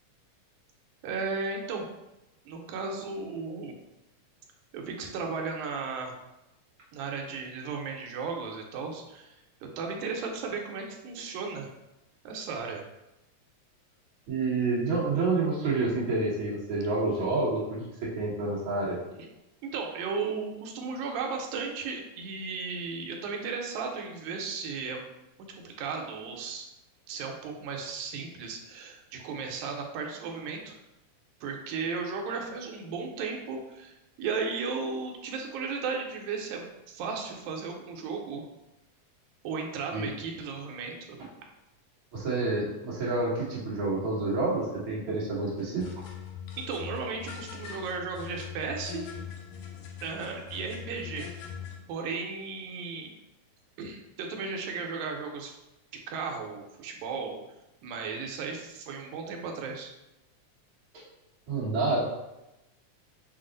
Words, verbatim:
É, então, no caso, eu vi que você trabalha na, na área de desenvolvimento de jogos e tal. Eu estava interessado em saber como é que funciona essa área. E de, on- de onde surgiu esse interesse aí? Você joga os jogos? Por que que você quer entrar nessa área? Então, eu costumo jogar bastante e eu estava interessado em ver se é muito complicado ou se é um pouco mais simples de começar na parte de desenvolvimento, porque eu jogo já faz um bom tempo e aí eu tive essa curiosidade de ver se é fácil fazer algum jogo ou entrar numa E equipe de desenvolvimento. você, você joga que tipo de jogo? Todos os jogos? Você tem interesse em algum específico? Então, normalmente eu costumo jogar jogos de F P S, ah, e R P G. Porém, eu também já cheguei a jogar jogos de carro, futebol, mas isso aí foi um bom tempo atrás. Hum, da hora.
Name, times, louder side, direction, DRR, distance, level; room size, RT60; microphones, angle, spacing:
voice 1, 1.0-1.9 2.5-3.7 4.7-6.1 6.9-9.4 9.8-11.7 12.2-12.8 19.6-25.1 25.6-26.7 27.1-30.7 31.4-38.5 39.4-41.2 46.7-49.0 50.0-51.3 51.9-53.1 53.8-55.5 56.1-57.4 57.8-59.9, right 5 dB, 80° right, 1 dB, 2.1 m, -35 dB
voice 2, 14.3-19.0 39.9-40.1 42.1-46.0 60.9-61.0 61.5-62.0, right 3 dB, 55° right, -6 dB, 1.6 m, -28 dB
sound 1, 45.6-51.8, left 8 dB, 80° left, 2.0 m, -42 dB
5.9 x 2.0 x 3.8 m, 0.95 s
omnidirectional pair, 3.5 m